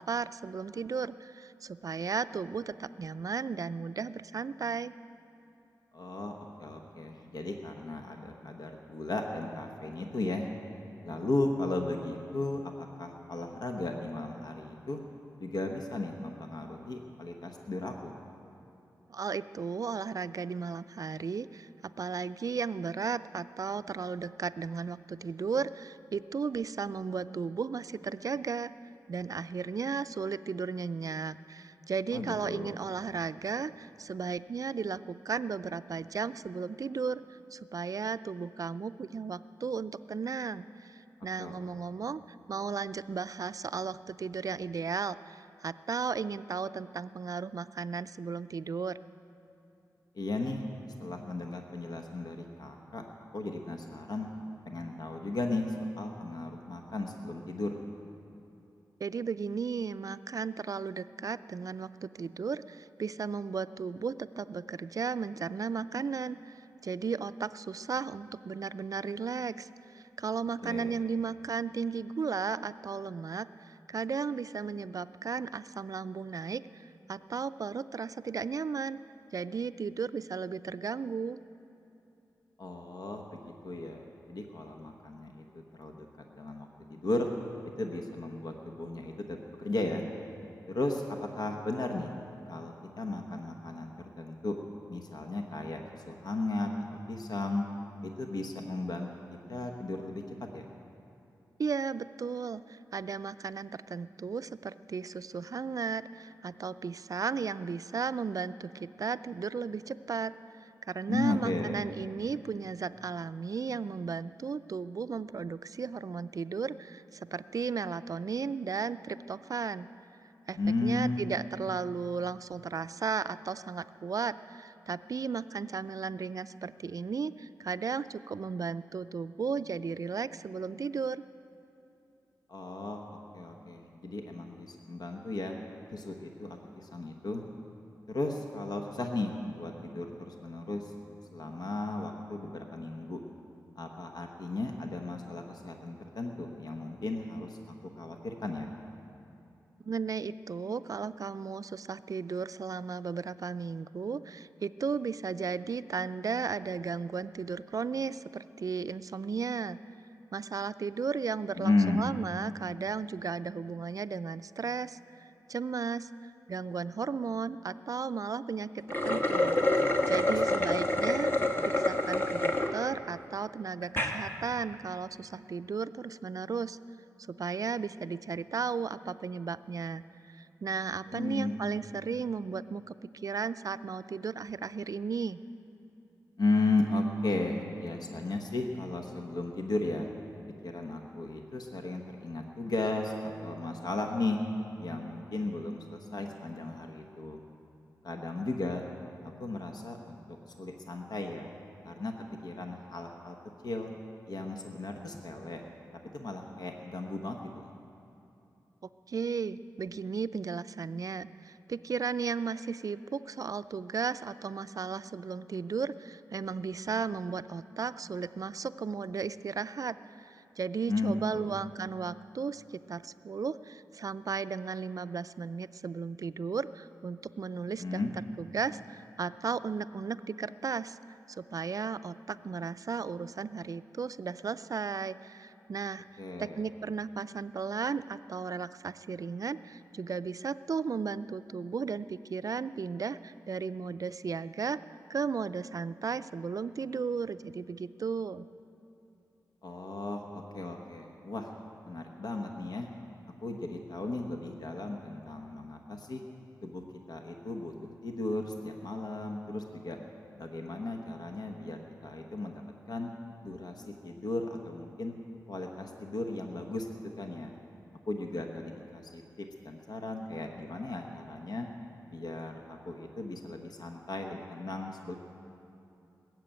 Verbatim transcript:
lapar sebelum tidur, supaya tubuh tetap nyaman dan mudah bersantai. Oh, oke oke. Jadi karena ada kadar gula dan kafein itu ya. Lalu kalau begitu, apakah olahraga di malam hari itu juga bisa nih mempengaruhi kualitas tidur aku? Soal itu, olahraga di malam hari, apalagi yang berat atau terlalu dekat dengan waktu tidur, itu bisa membuat tubuh masih terjaga dan akhirnya sulit tidur nyenyak. Jadi, Oh kalau ingin gitu. olahraga, sebaiknya dilakukan beberapa jam sebelum tidur, supaya tubuh kamu punya waktu untuk tenang. Nah, Oke oke. ngomong-ngomong, mau lanjut bahas soal waktu tidur yang ideal, atau ingin tahu tentang pengaruh makanan sebelum tidur? Iya nih, setelah mendengar penjelasan dari kakak, aku jadi penasaran, pengen tahu juga nih soal pengaruh makan sebelum tidur. Jadi begini, makan terlalu dekat dengan waktu tidur bisa membuat tubuh tetap bekerja mencerna makanan. Jadi otak susah untuk benar-benar rileks. Kalau makanan Oke. yang dimakan tinggi gula atau lemak, kadang bisa menyebabkan asam lambung naik atau perut terasa tidak nyaman. Jadi tidur bisa lebih terganggu. Oh, begitu ya. Jadi kalau makannya itu terlalu dekat dengan waktu tidur, itu bisa membuat tubuhnya itu tetap bekerja ya. Terus apakah benar nih kalau kita makan makanan tertentu, misalnya kayak susu hangat atau pisang, itu bisa membantu kita tidur lebih cepat ya? Iya, betul. Ada makanan tertentu seperti susu hangat atau pisang yang bisa membantu kita tidur lebih cepat. Karena Hmm, oke. makanan ini punya zat alami yang membantu tubuh memproduksi hormon tidur seperti melatonin dan triptofan. Efeknya tidak Hmm. terlalu langsung terasa atau sangat kuat, tapi makan camilan ringan seperti ini kadang cukup membantu tubuh jadi rileks sebelum tidur. Oh, oke oke. Jadi emang bisa membantu ya susu itu atau pisang itu. Terus kalau susah nih buat tidur terus-menerus selama waktu beberapa minggu, apa artinya ada masalah kesehatan tertentu yang mungkin harus aku khawatirkan ya? Mengenai itu, kalau kamu susah tidur selama beberapa minggu, itu bisa jadi tanda ada gangguan tidur kronis seperti insomnia. Masalah tidur yang berlangsung lama Hmm. kadang juga ada hubungannya dengan stres, cemas, gangguan hormon, atau malah penyakit tertentu. Jadi sebaiknya periksakan ke dokter atau tenaga kesehatan kalau susah tidur terus-menerus, supaya bisa dicari tahu apa penyebabnya. Nah, apa nih yang paling Hmm. sering membuatmu kepikiran saat mau tidur akhir-akhir ini? Hmm, oke. Biasanya sih kalau sebelum tidur ya, pikiran aku itu sering teringat tugas atau masalah nih yang mungkin belum selesai sepanjang hari itu. Kadang juga aku merasa untuk sulit santai ya, karena kepikiran hal-hal kecil yang sebenarnya sepele, tapi itu malah kayak ganggu banget gitu. Oke, begini penjelasannya. Pikiran yang masih sibuk soal tugas atau masalah sebelum tidur memang bisa membuat otak sulit masuk ke mode istirahat. Jadi Hmm, coba gitu. luangkan waktu sekitar sepuluh sampai dengan lima belas menit sebelum tidur untuk menulis daftar Hmm. tugas atau unek-unek di kertas supaya otak merasa urusan hari itu sudah selesai. Nah, teknik Oke. pernafasan pelan atau relaksasi ringan juga bisa tuh membantu tubuh dan pikiran pindah dari mode siaga ke mode santai sebelum tidur. Jadi begitu. Oh, oke oke. Wah, menarik banget nih ya. Aku jadi tahu nih lebih dalam tentang mengapa sih tubuh kita itu butuh tidur setiap malam, terus juga bagaimana caranya biar kita itu mendapatkan durasi tidur atau mungkin kualitas tidur yang bagus gitu kan ya. Aku juga tadi dikasih tips dan saran kayak gimana ya caranya biar aku itu bisa lebih santai, lebih tenang sebelum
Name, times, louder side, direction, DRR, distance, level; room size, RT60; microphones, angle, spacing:
voice 1, 0.0-4.9 19.1-21.7 22.0-28.7 29.1-42.2 42.5-49.0 59.0-79.0 79.3-81.4 101.6-119.9 120.5-131.2 149.8-159.8 160.3-171.3 171.6-176.8 177.3-185.4 209.1-228.0 228.4-231.0 231.3-244.8 245.1-248.5, right 5 dB, 55° right, 14 dB, 0.4 m, -35 dB
voice 2, 5.9-6.3 6.6-10.5 11.0-15.0 15.4-18.1 32.1-32.8 41.4-41.8 50.1-50.7 51.0-53.1 53.3-54.3 54.6-57.8 70.6-70.9 82.6-85.4 85.7-87.3 87.8-90.1 90.7-92.1 92.5-94.6 94.9-97.6 98.0-99.1 99.5-100.2 100.5-100.6 111.1-111.8 120.6-121.3 132.5-135.6 135.9-137.4 138.1-140.9 141.3-143.2 143.8-147.6 148.0-148.7 161.6-162.1 170.3-170.4 171.0-171.1 181.1-181.6 186.4-190.1 190.6-194.4 194.8-197.4 198.0-198.9 199.2-201.5 201.8-202.1 202.4-203.4 203.6-203.9 204.3-205.6 206.1-207.7 220.9-221.5 227.8-228.1 236.2-236.6 249.6-251.5 251.8-252.9 253.4-256.2 256.6-257.7 258.0-260.0 260.4-262.6 262.9-263.1 263.4-265.1 265.5-266.9 267.2-267.5 268.1-271.7 272.1-275.1, left 2 dB, 70° left, 3 dB, 1.1 m, -35 dB
sound 1, 168.8-172.7 173.2-173.3 173.8-174.2, left 1 dB, 30° left, 1.3 m, -27 dB
20.0 x 7.6 x 8.9 m, 2.8 s
wide cardioid pair, 80°, 7 cm